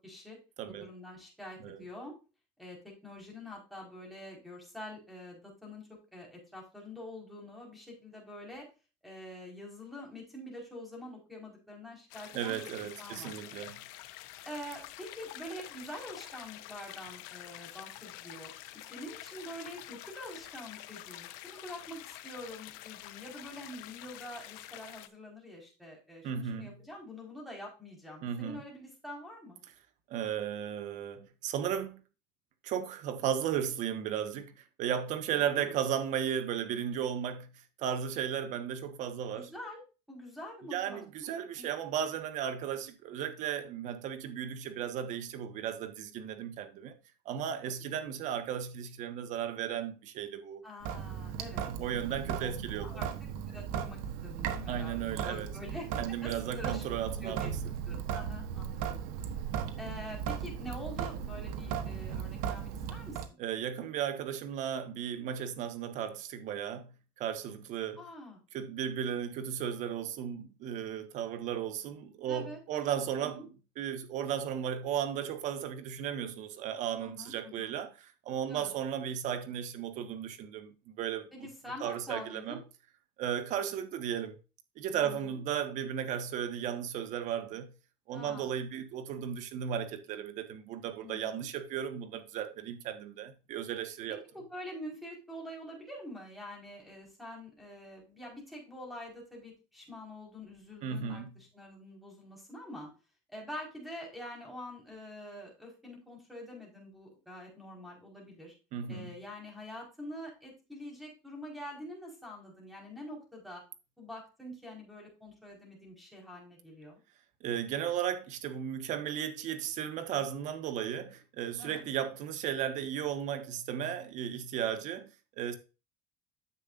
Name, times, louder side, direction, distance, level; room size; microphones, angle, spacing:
voice 1, 0.0-0.4 0.7-2.1 2.6-8.6 9.0-12.6 13.0-13.3 14.4-29.6 35.3-35.7 39.3-39.8 40.1-41.0 41.6-41.7 47.6-47.7 50.6-52.5 52.8-53.1 53.5-56.9 57.2-59.0 59.8-63.4 67.9-68.4 72.3-73.5 77.0-77.8 78.5-78.7 81.3-82.6 84.9-85.4 88.1-88.5 91.0-91.5 94.1-102.9 103.3-108.5 108.9-113.6 114.0-117.0 121.6-121.8, left 1 dB, ahead, 4.9 m, -46 dB
sound 1, 12.1-25.1, left 15 dB, 80° left, 0.9 m, -47 dB
voice 2, 12.3-13.8 26.2-26.8 28.2-28.6 30.1-32.0 32.6-39.5 40.7-47.0 47.2-50.6 51.8-52.9 54.7-55.5 56.0-57.5 63.4-68.0 68.5-73.5 73.8-81.5 81.8-82.6 83.2-84.4 84.7-87.7 88.1-94.2 100.8-101.3 108.7-109.2 117.4-125.5, right 9 dB, 55° right, 1.5 m, -35 dB
Sink (filling or washing) / Drip, 50.8-63.3, right 8 dB, 75° right, 1.2 m, -37 dB
9.8 x 7.3 x 2.6 m
cardioid pair, 135°, 15 cm